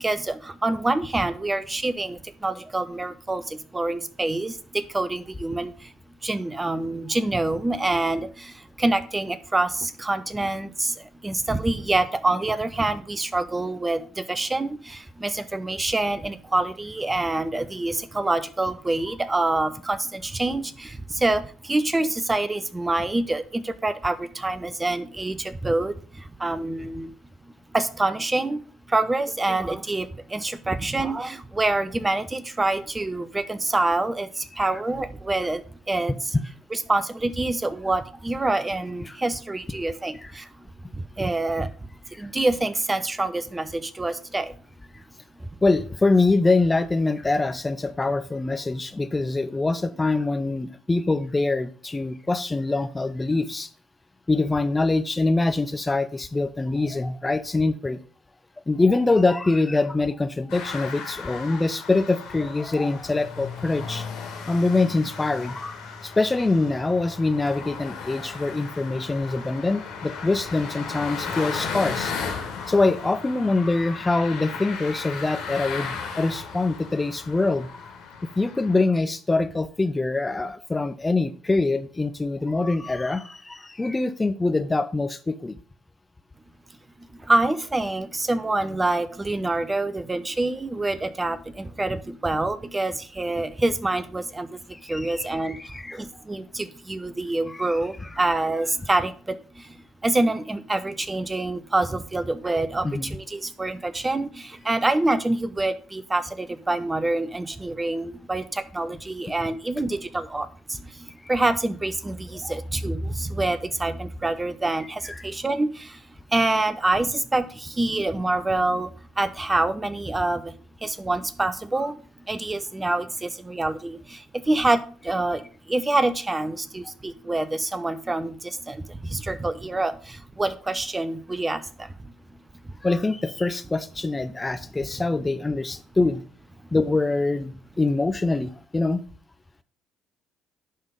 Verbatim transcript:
Because on one hand, we are achieving technological miracles, exploring space, decoding the human gen- um, genome, and connecting across continents instantly. Yet, on the other hand, we struggle with division, misinformation, inequality, and the psychological weight of constant change. So, future societies might interpret our time as an age of both. Um, Astonishing progress and a deep introspection, where humanity tried to reconcile its power with its responsibilities. What era in history do you think uh, do you think sends strongest message to us today? Well, for me, the Enlightenment era sends a powerful message because it was a time when people dared to question long held beliefs, redefine knowledge, and imagine societies built on reason, rights, and inquiry. And even though that period had many contradictions of its own, the spirit of curiosity and intellectual courage um, remains inspiring. Especially now as we navigate an age where information is abundant, but wisdom sometimes feels scarce. So I often wonder how the thinkers of that era would respond to today's world. If you could bring a historical figure uh, from any period into the modern era, who do you think would adapt most quickly? I think someone like Leonardo da Vinci would adapt incredibly well because his, his mind was endlessly curious and he seemed to view the world as static but as in an ever changing puzzle field with Mhm. opportunities for invention. And I imagine he would be fascinated by modern engineering, biotechnology, and even digital arts. Perhaps embracing these uh, tools with excitement rather than hesitation, and I suspect he'd marvel at how many of his once possible ideas now exist in reality. If you had, uh, if you had a chance to speak with someone from distant historical era, what question would you ask them? Well, I think the first question I'd ask is how they understood the word emotionally. You know,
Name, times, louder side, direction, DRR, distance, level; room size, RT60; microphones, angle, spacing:
voice 1, 0.0-5.9 6.2-27.1 27.7-28.6 28.9-36.3 36.7-40.6 40.9-41.7 42.1-44.6 87.0-116.0 116.3-120.5 120.8-122.0 122.3-132.1, right 2 dB, 20° right, 13 dB, 0.9 m, -26 dB
voice 2, 45.6-53.7 54.3-58.0 58.6-64.1 64.5-72.1 72.7-77.9 78.2-85.6 94.7-96.0 97.5-98.1 102.8-103.2 112.4-112.5 115.0-115.2 132.8-136.2 136.7-139.0, left 3 dB, 20° left, 11 dB, 0.6 m, -24 dB
sound 1, 60.5-78.8, left 5 dB, 65° left, 2.2 m, -36 dB
10.5 x 3.8 x 5.4 m, 0.42 s
hypercardioid pair, 50°, 0 cm